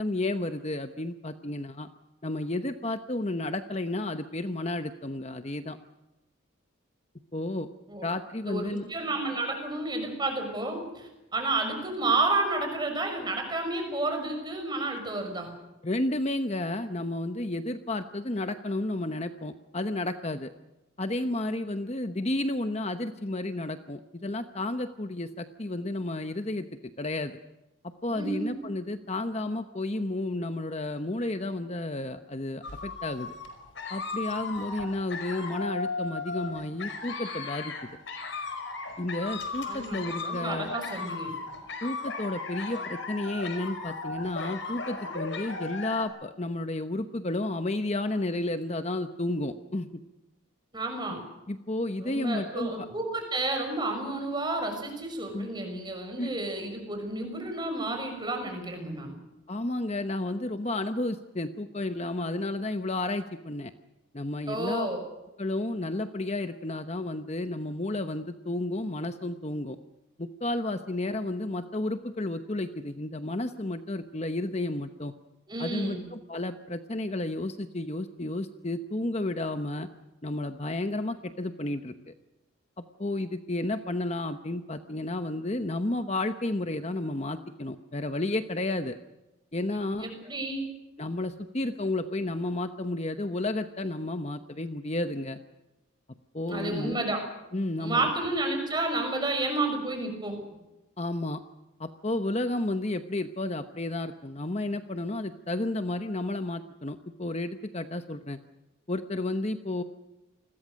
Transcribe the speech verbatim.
ஏன் வருது அப்படின்னு பார்த்தீங்கன்னா, நம்ம எதிர்பார்த்து ஒண்ணு நடக்கலைன்னா, அது பேரு மன அழுத்தம்ங்க. அதேதான். இப்போ ஓ! ராத்திரி இந்த ஒரு வந்து விஷயம் நாம நடக்கணும்னு எதிர்பார்த்திருப்போம். ஆனா, அதுக்கு மாறா நடக்கிறதா, இல்ல நடக்காமயே போறதுக்கு மன அழுத்தம் வருதா? ரெண்டுமேங்க நம்ம வந்து எதிர்பார்த்தது நடக்கணும்னு நம்ம நெனைப்போம். அது நடக்காது. அதே மாரி வந்து திடீர்னு ஒண்ணு அதிர்ச்சி மாரி நடக்கும். இதெல்லாம் தாங்கக்கூடிய சக்தி வந்து நம்ம இருதயத்துக்கு கிடையாது. அப்போ அது என்ன ம். பண்ணுது, தாங்காம போய் மூ நம்மளோட மூளைய தான் வந்து அது அஃபெக்ட் ஆகுது. அப்படி ஆகும்போது என்ன ஆகுது, மன அழுத்தம் அதிகமாகி தூக்கத்த பாதிக்குது. இந்த தூக்கத்துல இருக்கிற ரொம்ப அழகா சொன்னீங்க. தூக்கத்தோட பெரிய பிரச்சனையே என்னன்னு பார்த்தீங்கன்னா, தூக்கத்துக்கு வந்து எல்லா ப நம்மளுடைய உறுப்புகளும் அமைதியான நிலையில இருந்தா தான் அது தூங்கும். ஆமா. இப்போ ரொம்ப இதயம் இப்போ மட்டும் ப தூக்கத்த ரொம்ப அணு அணுவா ரசிச்சு சொல்றீங்க. நீங்க வந்து இதுக்கு ஒரு நிபுணரா மாறி இருக்கலாம்னு நெனைக்கிறேங்க நான். ஆமாங்க. நான் வந்து ரொம்ப அனுபவிச்சுட்டேன் தூக்கம் இல்லாம. அதனால தான் இவ்ளோ ஆராய்ச்சி பண்ணேன். நம்ம ஓ! எல்லா உறுப்புகளும் நல்லபடியா இருக்குனா தான் வந்து நம்ம மூளை வந்து தூங்கும், மனசும் தூங்கும். முக்கால்வாசி நேரம் வந்து மத்த உறுப்புகள் ஒத்துழைக்குது. இந்த மனசு மட்டும் இருக்குல்ல, இருதயம் மட்டும். அது ம். மட்டும் பல பிரச்சனைகள யோசிச்சு, யோசிச்சு, யோசிச்சு தூங்க விடாம நம்மள பயங்கரமா கெட்டது பண்ணிட்டு இருக்கு. அப்போ இதுக்கு என்ன பண்ணலாம் அப்படின்னு பார்த்தீங்கன்னா வந்து, நம்ம வாழ்க்கை முறைய தான் நம்ம மாத்திக்கணும். வேற வழியே கிடையாது. ஏன்னா, எப்படி? நம்மள சுத்தி இருக்கவங்கள போய் நம்ம மாத்த முடியாது. உலகத்த நம்ம மாத்தவே முடியாதுங்க. அப்போ அது நம் உண்மதான். ம். நம்ம மாத்தணும்னு நெனச்சா நம்ம தான் ஏமாந்து போய் நிப்போம். ஆமா. அப்போ உலகம் வந்து எப்படி இருக்கோ, அது அப்படியே தான் இருக்கும். நம்ம என்ன பண்ணணும், அதுக்கு தகுந்த மாரி நம்மள மாத்திக்கணும். இப்போ ஒரு எடுத்துக்காட்டா சொல்றேன். ஒருத்தர் வந்து இப்போ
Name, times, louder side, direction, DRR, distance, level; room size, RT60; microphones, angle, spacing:
voice 1, 0.0-1.9 2.2-5.8 7.3-7.7 8.0-8.8 15.8-20.5 21.0-27.4 28.0-33.3 33.9-37.7 39.0-40.7 41.8-50.0 51.5-52.9 55.3-55.5 56.2-56.3 59.5-63.7 64.1-64.9 65.4-69.8 70.2-75.1 75.6-79.9 80.2-82.1 83.0-89.0 89.5-90.1 91.0-95.4 96.3-97.0 97.5-98.1 101.0-101.4 101.8-108.4 108.9-109.8, left 2 dB, 30° left, 9 dB, 0.9 m, -32 dB
voice 2, 8.4-15.5 28.1-28.6 39.6-41.3 50.7-51.2 52.0-59.2 64.5-65.0 75.5-76.1 90.0-90.6 96.5-97.2 97.8-100.4, right 2 dB, 20° right, 4 dB, 6.2 m, -31 dB
sound 1, 32.6-46.0, left 3 dB, 60° left, 4.9 m, -36 dB
29.0 x 21.5 x 6.5 m, 1.0 s
head